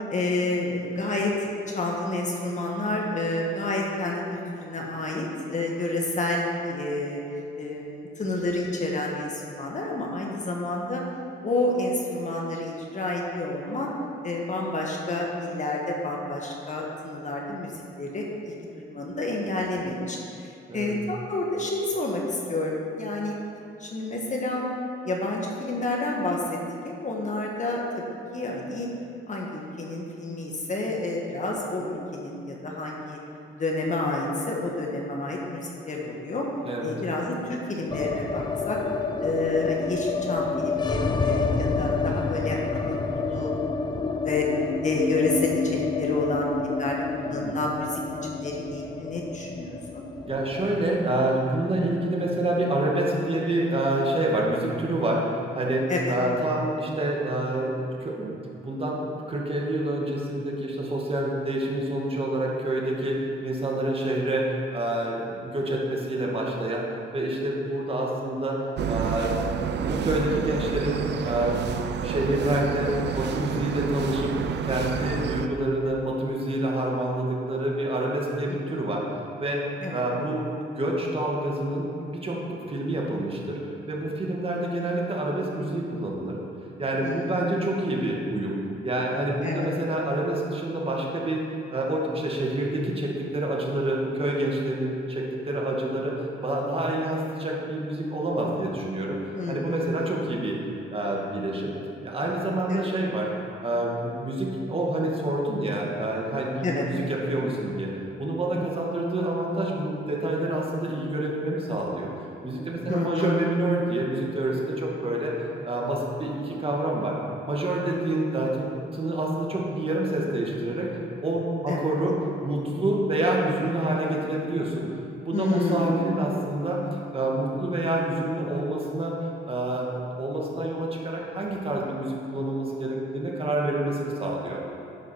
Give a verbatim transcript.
Eee, gayet çalgılı enstrümanlar, eee, gayet kendi kültürüne ait, eee, yöresel, eee, emm, tınıları içeren enstrümanlar ama aynı zamanda o enstrümanları icra ediyor olman, eee, bambaşka dillerde, bambaşka tınılarda müziklere ilgi duymanı da engellememiş. Eee, tam da orada şeyi sormak istiyorum, yani, şimdi mesela yabancı filmlerden bahsettik hep. Onlarda tabii ki, hani, hangi ülkenin filmiyse, eee, biraz o ülkenin ya da hangi döneme aitse o döneme ait müzikler oluyor. Eee, Evet. biraz da Türk filmlerine baksak, eee, hani, Yeşilçam filmlerinde ya da daha böyle Anadolu ve, eee, yöresel içerikleri olan filmlerde kullanılan müzik biçimleriyle ilgili ne düşünüyorsun? Ya, şöyle, eee, bununla ilgili mesela bir arabesk diye bir, eee, şey var, müzik türü var. Hani, Evet. eee, tam, işte, eee, kö bundan kırk elli yıl öncesindeki, işte, sosyal değişimin sonucu olarak köydeki insanların şehre, eee, göç etmesiyle başlayan ve, işte, burada aslında, eee, bu köydeki gençlerin, eee, şehirlerde Batı müziğiyle tanışıp kendi duygularını Batı müziğiyle harmanladıkları bir arabesk diye bir tür var ve, eee, Evet. bu göç dalgasının birçok filmi yapılmıştır ve bu filmlerde genellikle arabesk müziği kullanılır. Yani, bu bence Hımm. çok iyi bir uyum. Yani, hani, burada Evet. mesela arabesk dışında başka bir, eee, o, işte, şehirdeki çektikleri acıları, köy gençlerinin çektikleri acıları ba daha iyi yansıtacak bir müzik olamaz diye düşünüyorum. Hı Hani, bu hı. mesela çok iyi bir, eee, birleşim. Ya, aynı zamanda Evet. şey var, eee, müzik o, hani, sordun ya, eee, hani, bir Evet. müzik yapıyor musun diye. Bunun bana kazandırdığı avantaj bu detayları aslında iyi görebilmemi sağlıyor. Müzikte Hı mesela majör hı. ve minör diye müzik teorisinde çok böyle, eee, basit bir iki kavram var. Majör dediğin, eee, tı tını aslında çok bir yarım ses değiştirerek o Evet. akoru mutlu veya hüzünlü hâle getirebiliyorsun. Bu da o sahnenin Hımm. aslında, eee, mutlu veya hüzünlü olmasına, eee, olmasından yola çıkarak hangi tarz bir müzik kullanılması gerektiğine karar verilmesini sağlıyor.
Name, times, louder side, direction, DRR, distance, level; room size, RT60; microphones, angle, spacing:
voice 1, 0.1-7.2 7.6-11.0 11.4-13.9 14.2-17.7 18.0-23.3 23.8-24.6 25.0-26.6 26.8-28.0 28.3-28.9 29.3-33.2 33.6-36.5 36.8-38.8 39.2-43.5 43.9-44.5 44.8-48.0 48.3-50.0 55.9-56.2 78.5-78.9 79.8-80.0 87.0-87.4 89.4-89.7 99.3-100.1 102.7-102.9 106.6-106.9 112.9-113.3 121.7-121.8 125.3-126.0, left 2 dB, 40° left, -1 dB, 1.4 m, -29 dB
sound 1, 37.9-54.0 54.3-54.4 54.6-55.3, left 4 dB, 20° left, 0.5 m, -29 dB
voice 2, 47.2-47.6 50.3-58.4 58.6-59.0 59.3-66.9 67.1-68.6 68.9-69.5 69.8-71.0 71.2-71.7 72.0-74.3 74.6-79.6 79.9-80.5 80.8-83.6 83.9-86.4 86.8-88.6 88.8-91.4 91.7-99.2 99.5-100.6 100.9-101.7 102.0-103.3 103.6-112.1 112.4-115.3 115.6-117.2 117.5-118.7 118.9-120.9 121.2-122.2 122.4-124.9 125.3-129.2 129.5-134.6, right 1 dB, 30° right, -2 dB, 2.0 m, -27 dB
sound 2, 68.8-75.5, right 7 dB, 60° right, 0.5 m, -29 dB
10.5 x 4.9 x 6.1 m, 2.7 s
cardioid pair, 90°, 20 cm